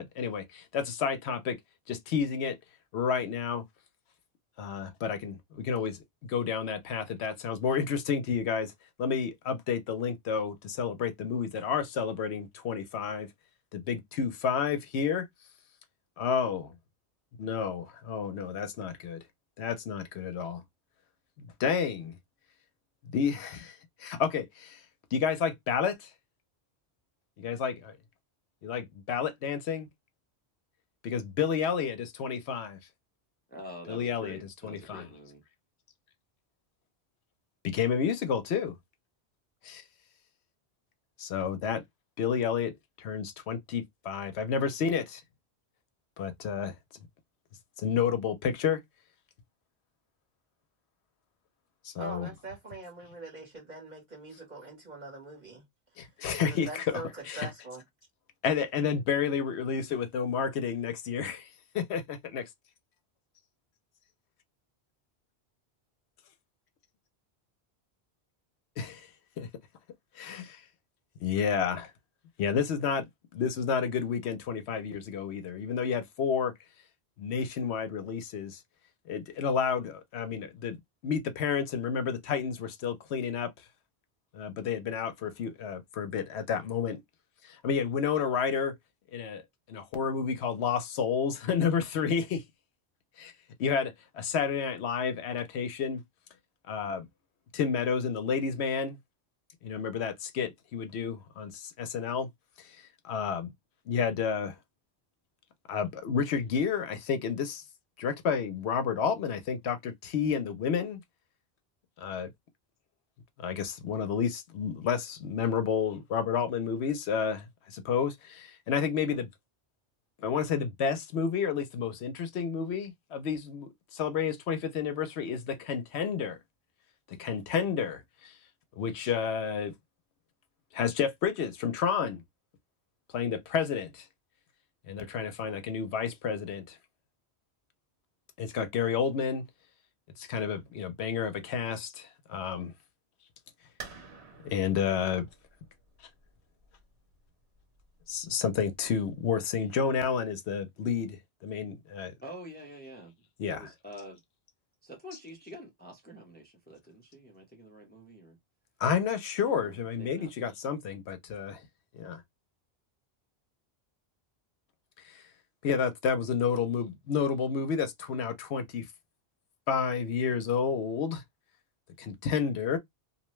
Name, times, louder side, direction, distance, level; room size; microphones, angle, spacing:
voice 1, 0.0-1.6 1.9-2.6 2.9-3.6 4.6-8.7 9.0-13.3 13.7-15.3 16.2-16.7 17.4-19.2 19.6-20.6 21.4-22.2 23.1-24.8 25.1-26.1 27.4-27.9 28.6-29.9 31.0-32.8 33.9-34.4 34.6-35.1 37.6-38.7 39.6-39.8 41.2-41.8 42.2-45.2 46.2-47.0 47.8-48.8 51.8-52.3 56.0-57.0 57.3-57.5 58.4-61.5 61.7-62.5 68.8-69.1 69.4-69.5 70.1-70.6 71.2-71.9 72.4-76.5 77.2-78.6 79.1-80.8 81.0-83.5 84.3-87.0 87.4-88.8 89.1-89.4 89.7-92.4 93.2-93.3 93.6-96.0 96.7-97.1 97.5-99.0 99.6-102.3 102.6-103.5 103.9-104.6 105.7-107.6 108.0-111.0 112.0-112.3 113.4-119.3 120.2-126.4 127.1-128.3 128.8-129.7 130.7-132.2 133.1-134.1 134.9-136.8 138.4-139.4 140.2-142.7 144.4-145.3 148.1-152.1 153.4-153.7 158.8-161.6 161.9-162.2 165.0-165.2 165.6-168.8 169.7-171.2 172.0-172.8, left 6 dB, 80° left, 0.9 m, -30 dB
voice 2, 33.5-35.4 152.2-153.1 153.5-154.2 154.8-158.4 159.5-160.3, equal, 10° left, 0.6 m, -46 dB
voice 3, 52.0-55.6 56.0-57.8, right 2 dB, 45° right, 1.4 m, -43 dB
sound 1, 143.8-149.3, right 5 dB, 75° right, 1.3 m, -51 dB
2.7 x 2.2 x 3.0 m
omnidirectional pair, 1.1 m